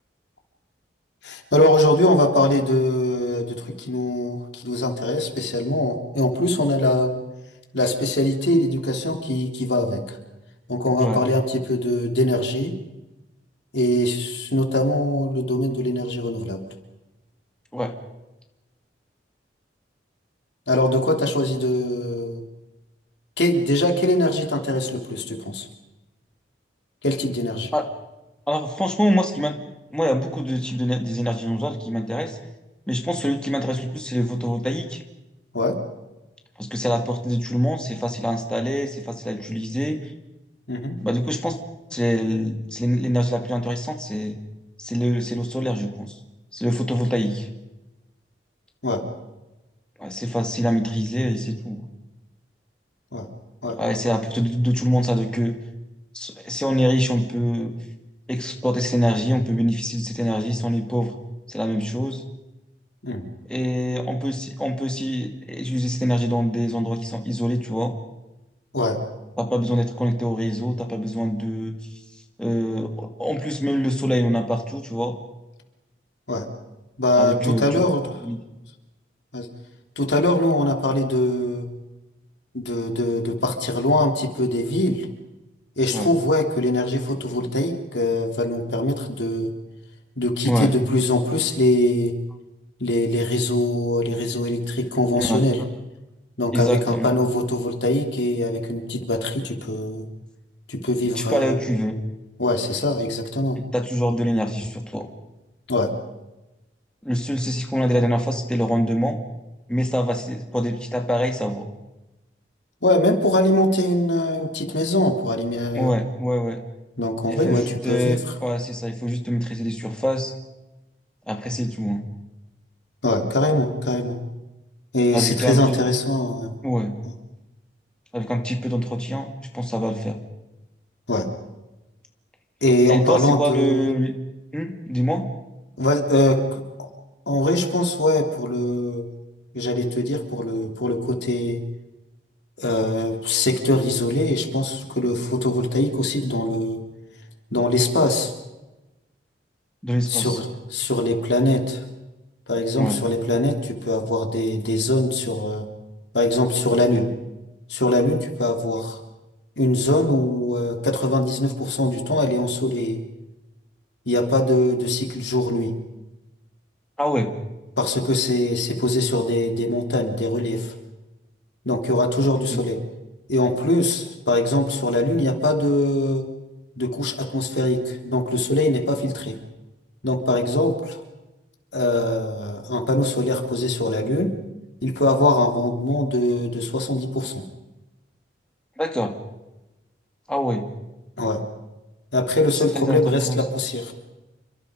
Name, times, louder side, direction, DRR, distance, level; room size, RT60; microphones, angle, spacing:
voice 1, 1.2-7.1 7.7-10.2 10.7-12.8 13.7-16.6 20.7-22.4 23.4-25.7 27.0-27.7 35.5-35.8 40.7-41.0 48.8-49.0 53.1-53.3 53.6-54.1 63.0-63.3 68.7-69.0 76.3-76.5 77.0-78.0 79.3-79.5 80.0-81.7 82.5-85.1 85.8-89.5 90.2-92.1 92.8-95.6 96.4-100.1 100.7-101.5 102.4-103.6 105.7-105.9 112.8-115.9 117.0-118.2 123.0-124.2 124.9-126.5 131.1-131.3 132.6-133.9 135.8-136.9 137.3-139.0 139.5-141.6 142.6-146.8 147.5-148.3 150.1-151.8 152.5-155.7 156.1-157.1 157.7-159.0 159.6-163.0 164.1-165.8 167.8-170.7 171.7-172.8 173.3-176.3 176.8-179.4 180.0-181.0 181.7-184.3 184.8-187.5 191.2-191.4 192.1-193.9, left 1 dB, 85° left, 4 dB, 3.5 m, -22 dB
voice 2, 28.5-29.6 29.9-32.4 32.9-35.0 36.6-40.1 41.0-41.6 41.9-44.4 44.8-46.2 46.5-47.5 50.0-51.9 53.7-55.5 56.1-57.7 58.3-61.1 61.5-62.2 63.5-67.9 69.4-71.7 72.4-75.1 77.2-77.8 78.2-78.4 85.9-86.1 90.4-90.7 95.2-95.5 96.5-97.1 101.1-102.0 103.6-105.1 107.0-109.2 109.7-111.7 115.8-116.6 117.3-120.3 121.3-122.0 125.1-125.8 126.6-127.0 128.1-130.2 132.9-134.1 134.5-135.3 149.8-150.4 152.8-153.0 167.0-167.3 172.5-172.6 188.8-189.1 190.3-190.7 192.5-193.4, equal, 5° left, 3 dB, 2.3 m, -24 dB
29.5 x 24.5 x 5.3 m, 1.0 s
head